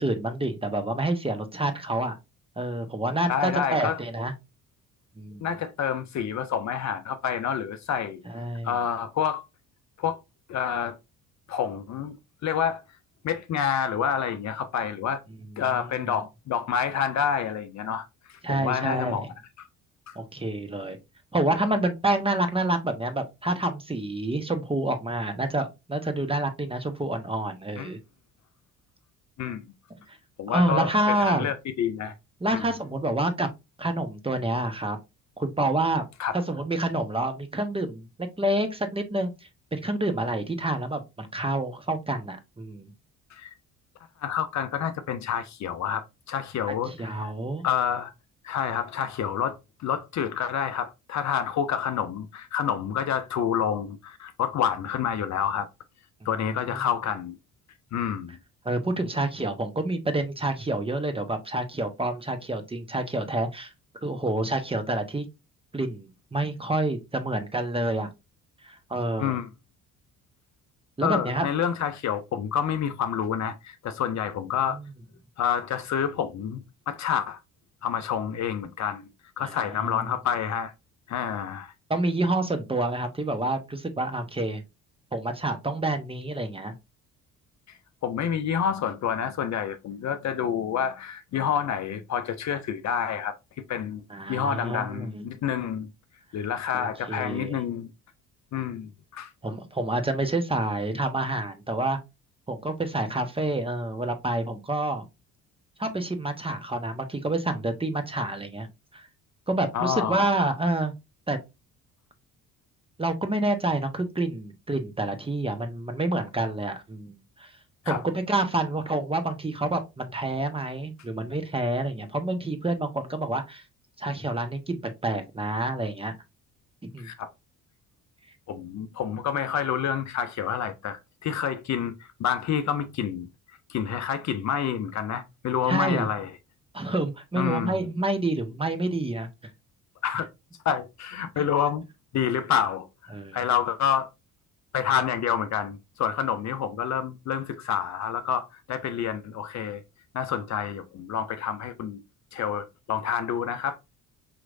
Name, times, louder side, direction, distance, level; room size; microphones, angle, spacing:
voice 1, 0.0-2.2 2.6-4.3 5.2-5.5 8.2-8.8 15.5-16.2 18.4-19.3 20.2-21.0 21.3-28.0 30.1-30.2 30.5-31.5 32.4-33.5 33.8-35.0 35.4-36.1 36.3-38.1 38.4-42.9 46.7-47.6 56.2-56.3 56.6-56.9 58.6-63.7 64.0-65.2 65.7-68.1 68.6-69.4 71.0-71.5 74.6-74.8 79.4-80.2 81.9-84.6 85.1-86.7 94.1-95.2 96.7-97.6 99.4-102.0 102.5-105.0 105.8-108.7 108.9-109.1 109.5-110.9 111.3-111.4 113.0-117.5 117.9-123.6 124.0-126.1 126.9-127.1 135.6-136.1 136.7-139.3 141.4-141.5 143.1-143.4, right 2 dB, 15° right, 0.8 m, -28 dB
voice 2, 3.3-4.0 5.4-8.2 8.6-9.4 10.0-10.2 10.5-10.9 11.5-12.2 12.4-12.8 13.2-15.2 15.6-18.1 18.5-19.3 20.1-20.2 27.8-27.9 29.4-29.6 30.4-32.1 32.5-32.7 36.2-36.4 43.3-43.5 44.2-47.3 47.6-48.1 48.4-55.7 56.3-57.4 57.9-58.4 69.2-69.5 71.0-74.8 75.4-76.6 76.9-77.4 77.8-79.1 79.4-80.7 81.1-81.7 88.0-93.3 93.7-94.0 94.3-95.9 96.3-97.9 98.5-99.3 109.7-110.3 117.9-118.0 127.0-127.3 128.5-131.9 132.2-133.3 133.7-136.3 137.4-137.8 140.0-140.2 140.7-141.8 142.1-142.9 143.3-144.1 144.7-149.8 150.1-152.0 152.3-153.8, left 8 dB, 45° left, 0.6 m, -28 dB
4.9 x 3.0 x 2.5 m
hypercardioid pair, 55°, 40 cm